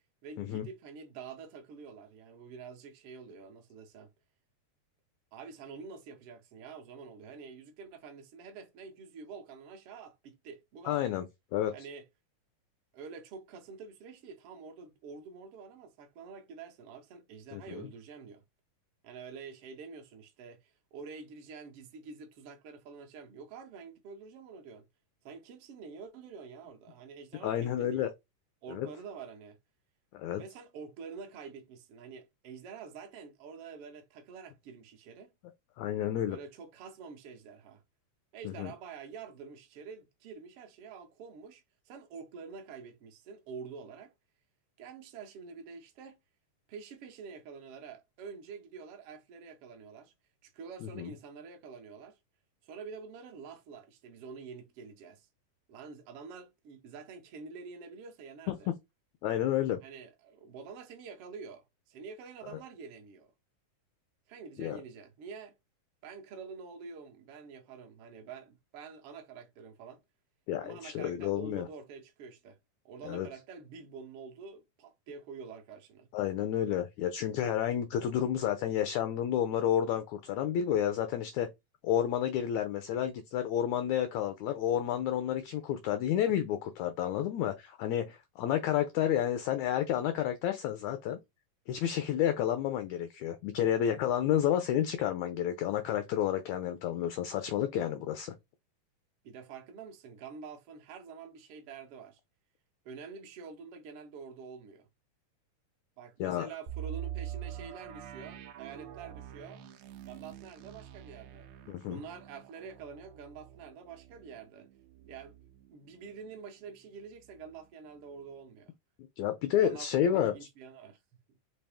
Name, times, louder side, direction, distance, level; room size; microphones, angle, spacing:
voice 1, 0.2-4.1 5.3-11.0 11.7-12.0 12.9-18.4 19.0-24.9 25.2-28.0 28.6-29.6 30.3-35.3 36.3-37.8 38.3-44.1 44.8-46.2 46.7-50.1 50.4-52.2 52.6-55.3 55.7-58.7 59.8-63.3 64.3-65.6 66.0-70.0 70.6-72.6 72.8-76.1 99.2-102.2 102.8-104.9 106.0-109.6 110.0-111.5 111.9-114.7 115.0-115.4 115.7-118.7 119.5-121.0 121.3-121.4, right 5 dB, 75° right, 1.3 m, -47 dB
voice 2, 10.8-11.3 11.5-11.7 17.5-17.9 27.4-28.1 28.7-28.9 30.1-30.4 35.8-36.4 38.4-38.7 50.9-51.1 58.5-58.7 59.2-59.8 64.6-64.8 70.5-71.6 73.0-73.3 76.1-81.5 81.8-91.2 91.7-98.3 106.2-106.5 111.7-112.0 119.2-120.3, left 10 dB, 85° left, 1.6 m, -30 dB
sound 1, 106.7-116.4 116.7-116.8 117.3-117.6, right 12 dB, 90° right, 1.6 m, -45 dB
5.4 x 2.8 x 3.4 m
omnidirectional pair, 3.8 m